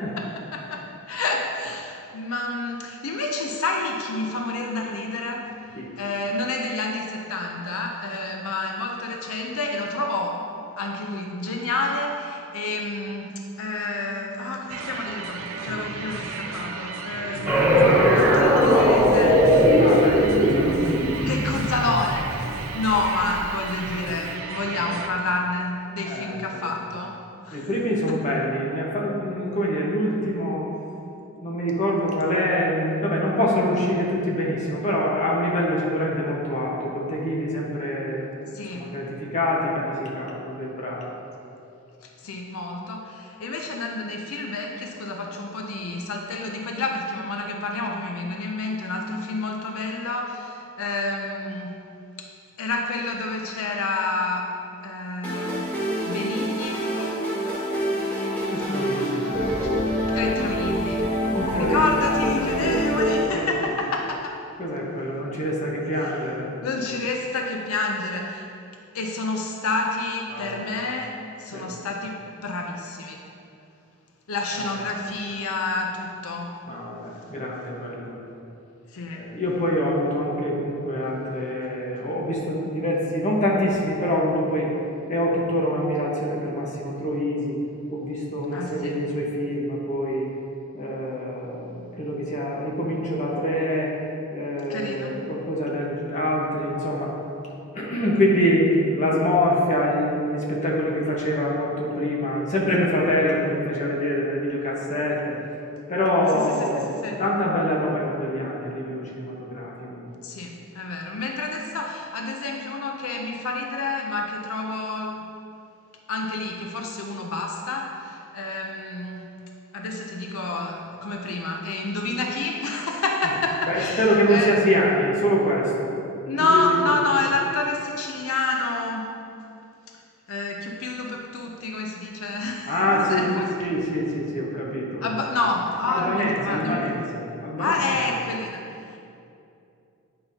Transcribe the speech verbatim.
Ma invece sai chi mi fa morire da ridere? Eh, non è degli anni settanta, eh, ma è molto recente e lo trovo anche lui geniale. E, eh, oh, come si chiama il libro? Ce l'avevo più Che Cozzalone! No, ma voglio dire, vogliamo parlarne dei film che ha fatto? I primi sono belli, ne ha fatto, come dire, l'ultimo, non mi ricordo qual è, vabbè, non possono uscire tutti benissimo, però a un livello sicuramente molto alto, botteghini sempre sì. gratificati, quindi sì, bravo, bravo. Sì, molto. E invece andando nei film vecchi, scusa, faccio un po' di saltello di qua e di là perché man mano che parliamo poi mi vengono in mente un altro film molto bello. Ehm, era quello dove c'era eh, Benigni. Pietro Benigni. Ricordati che devi. Cos'è quello? Non ci resta che piangere. Non ci resta che piangere. E sono stati, per me, sono stati bravissimi. La scenografia, tutto. Ah, grazie per quello. Sì. Io poi ho avuto anche comunque altre, ho visto diversi, non tantissimi, però ho avuto poi, e ho tuttora un'ammirazione per Massimo Troisi, ho visto una serie dei suoi film, poi eh, credo che sia Ricomincio da tre, eh, qualcosa di altri, insomma. Quindi la smorfia, gli spettacoli che faceva molto prima, sempre mio fratello che mi faceva vedere delle videocassette, però sì, sì, sì, sì. tanta bella roba in quegli anni a livello cinematografico. Sì, è vero. Mentre adesso, ad esempio, uno che mi fa ridere, ma che trovo anche lì, che forse uno basta, ehm, adesso ti dico come prima, e indovina chi? Beh, spero che non sia Siani, solo questo. No, no, no, è l'attore siciliano, eh, Chiuppillo per tutti, come si dice? Ah, sì, sì, sì, sì, sì, ho capito. Abba- no, Albanese, Albanese. Ah, ecco.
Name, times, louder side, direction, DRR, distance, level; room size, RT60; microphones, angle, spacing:
voice 1, 0.2-10.5 10.8-19.5 21.3-27.7 28.1-28.2 38.5-38.9 42.0-51.8 52.2-52.3 52.6-54.6 54.8-55.7 56.0-57.2 58.5-58.7 59.6-59.7 60.1-61.2 61.5-64.4 66.0-66.3 66.6-68.5 68.9-73.2 74.3-76.6 78.9-79.3 88.5-89.0 94.7-95.2 106.3-107.2 110.2-115.3 116.1-119.2 119.7-124.5 126.3-129.1 130.3-133.5 135.0-137.0 137.6-139.0, left 3 dB, 80° left, 1 dB, 0.5 m, -29 dB
sound 1, 14.7-25.1, right 4 dB, 75° right, 0.5 m, -34 dB
sound 2, 17.5-22.8, equal, 10° right, 0.8 m, -19 dB
voice 2, 19.8-20.9 24.7-24.9 26.0-26.7 27.5-30.7 31.4-38.3 38.7-41.1 58.5-59.2 61.3-61.8 62.4-62.9 63.3-63.5 64.6-66.5 70.3-70.6 71.5-71.7 76.7-78.1 79.1-84.7 85.1-87.6 87.9-90.3 90.7-93.9 94.3-97.1 97.7-105.4 105.9-106.9 107.2-110.0 123.7-125.9 126.4-126.9 132.7-135.0 135.9-137.8, equal, 35° left, -3 dB, 1.1 m, -25 dB
sound 3, 55.2-63.2, equal, 10° left, 1.3 m, -26 dB
8.7 x 5.5 x 2.7 m, 2.7 s
head